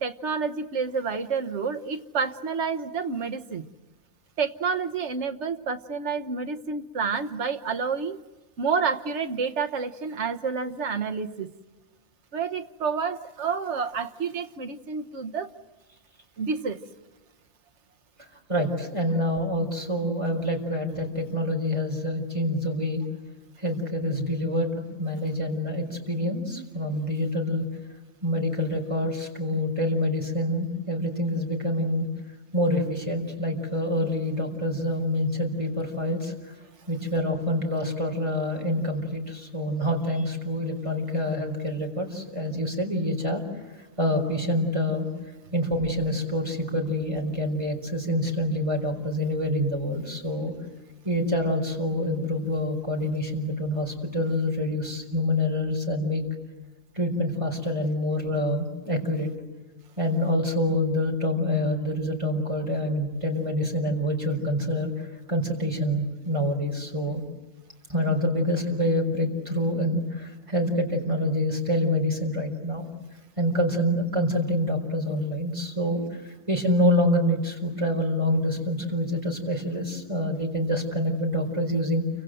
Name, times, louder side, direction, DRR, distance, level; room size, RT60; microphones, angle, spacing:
voice 1, 0.0-3.6 4.4-8.2 8.6-11.5 12.3-15.5 16.4-16.8, right 5 dB, 55° right, 7 dB, 1.3 m, -29 dB
voice 2, 18.5-23.1 23.6-27.6 28.2-32.1 32.5-36.5 36.9-43.4 44.0-45.1 45.5-50.5 51.0-56.2 56.9-59.3 60.0-67.2 67.9-72.9 73.4-82.0, left 1 dB, 20° right, 1 dB, 4.6 m, -26 dB
29.5 x 25.0 x 7.8 m, 1.2 s
omnidirectional pair, 1.5 m